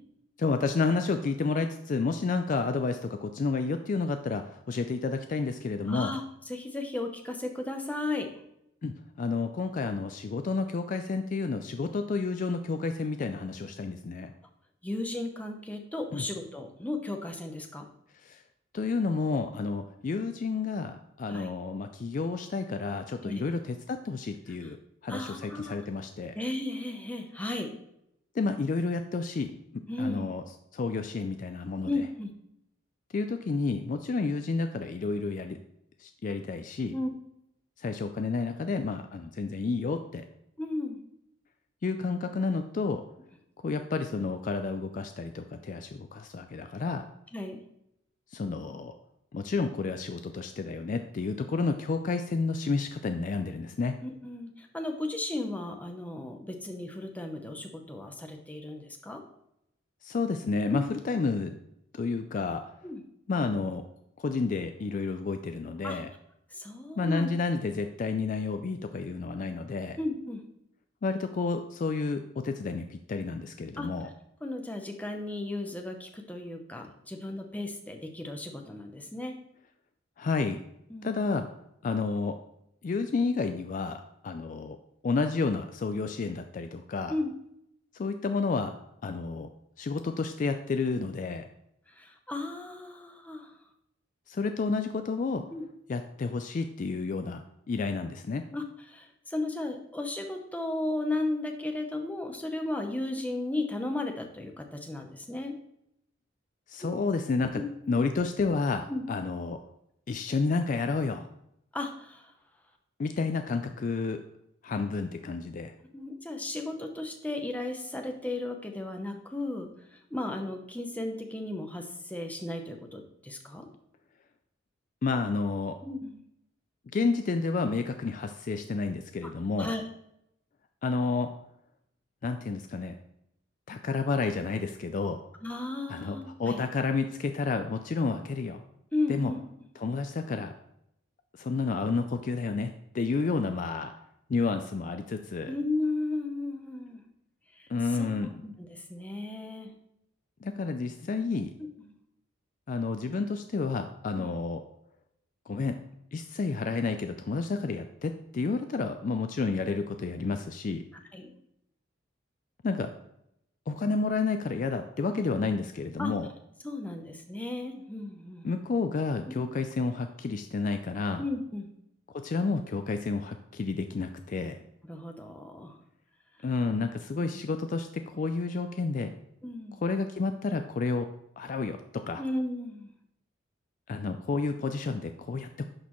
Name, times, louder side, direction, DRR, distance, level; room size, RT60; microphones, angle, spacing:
voice 1, 0.4-6.1 8.8-14.3 16.1-16.2 18.2-18.4 18.7-24.8 25.0-26.3 28.4-29.6 30.0-30.4 30.7-31.9 33.1-35.6 36.0-36.9 37.8-40.3 41.8-43.0 43.6-47.1 48.3-48.9 49.3-54.0 60.0-61.6 61.9-62.6 63.3-63.8 64.2-66.1 67.0-70.0 71.0-74.1 80.2-80.6 81.0-81.5 81.8-82.4 82.8-84.8 85.0-87.2 87.9-88.7 89.0-89.5 89.8-91.5 94.3-95.5 95.9-98.4 106.7-107.6 107.9-109.6 110.1-111.2 113.0-114.2 114.6-115.7 125.0-125.8 126.9-129.7 130.8-131.3 132.2-132.9 133.7-135.2 135.9-138.6 139.1-139.3 139.8-140.5 141.4-143.9 144.3-145.5 147.7-148.3 150.4-151.5 152.7-154.6 155.5-155.8 156.1-160.8 162.6-162.9 163.7-166.3 168.4-171.2 172.1-174.6 176.4-179.1 179.8-181.1 181.4-182.2 183.9-185.6, left 4 dB, 40° left, 7 dB, 0.3 m, -30 dB
voice 2, 5.9-8.3 14.8-17.9 21.3-21.5 23.2-23.4 24.6-24.7 25.1-25.8 26.3-27.7 29.9-30.3 31.8-32.3 36.9-37.1 40.6-41.0 47.3-47.6 54.0-59.2 60.7-60.8 62.8-63.0 65.8-66.0 66.5-67.3 70.0-70.4 73.8-73.9 74.4-79.4 80.9-81.3 87.1-87.3 91.9-93.6 95.5-95.6 98.5-105.5 107.5-108.2 108.9-109.0 111.7-112.3 115.9-123.7 125.8-126.2 129.2-129.3 129.6-129.8 135.4-136.6 138.9-139.4 145.5-147.0 147.5-148.1 148.4-149.7 151.6-151.9 154.2-154.3 161.1-161.3 165.1-165.3 166.0-166.1 166.6-168.5 169.3-169.4 171.2-171.7 174.9-175.8 177.2-177.7 179.4-179.8 182.2-182.9, left 2 dB, 10° left, 3 dB, 0.7 m, -35 dB
11.0 x 4.2 x 3.0 m, 0.79 s
head